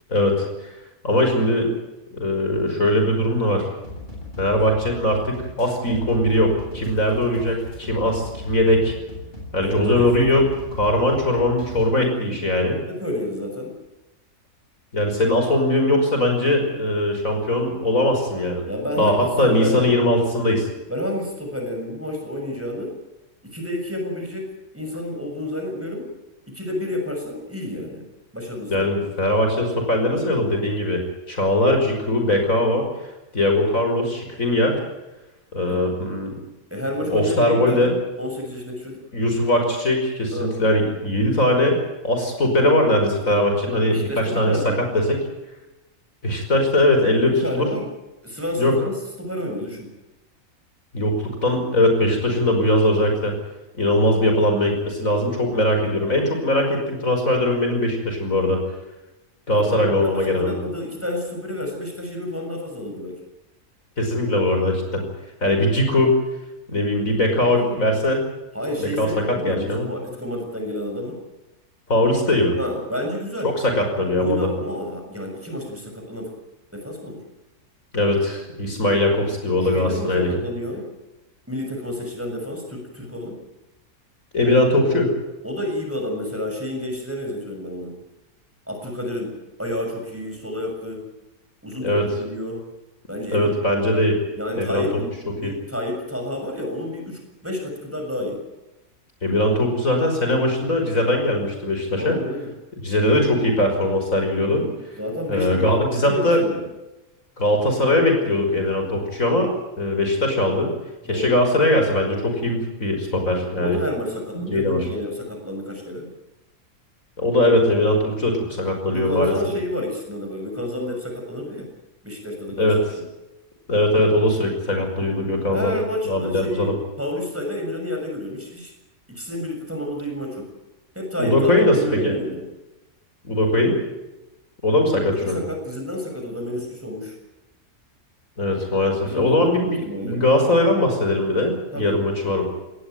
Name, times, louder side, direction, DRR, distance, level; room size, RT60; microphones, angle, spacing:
voice 1, 0.1-0.7 1.0-1.7 2.1-3.7 4.4-8.9 9.5-10.4 10.7-12.8 14.9-18.6 19.0-20.7 28.7-32.8 33.3-34.8 35.5-36.3 37.1-37.9 39.1-44.6 44.9-45.2 46.2-47.7 48.6-48.7 50.9-53.4 53.8-58.6 59.5-60.6 64.0-65.0 65.4-66.2 66.7-68.2 68.8-69.9 71.9-72.6 73.4-74.5 77.9-80.3 84.3-85.1 91.8-92.1 93.3-94.2 94.6-95.5 99.2-102.2 102.8-104.7 105.3-106.4 107.4-110.7 111.1-113.8 114.5-114.9 117.2-119.4 122.6-122.8 123.7-125.8 126.1-126.7 131.2-132.2 133.2-133.8 134.6-135.4 138.4-142.4, left 1 dB, 65° left, 4 dB, 5.9 m, -20 dB
sound 1, 3.8-11.8, left 1 dB, 35° left, 8.3 m, -37 dB
voice 2, 9.6-10.5 12.9-13.7 18.7-19.9 20.9-22.9 23.4-26.1 26.5-28.0 28.3-28.9 35.7-35.8 36.7-37.9 38.2-39.0 40.3-40.6 43.9-44.8 47.4-47.8 48.2-48.9 49.2-49.9 59.5-63.2 67.4-67.8 68.5-71.2 72.6-73.5 74.2-76.3 76.7-77.2 79.6-80.9 81.5-83.4 85.4-87.9 88.7-91.1 91.6-92.7 93.1-93.6 94.4-98.4 102.0-102.5 105.0-106.6 111.1-111.3 113.6-116.1 118.9-121.7 122.0-123.0 125.5-128.7 129.1-130.5 130.9-132.4 135.1-137.1 139.0-140.2 141.7-142.0, left 1 dB, 10° right, 2 dB, 6.7 m, -30 dB
20.5 x 18.0 x 9.3 m, 1.0 s
omnidirectional pair, 1.6 m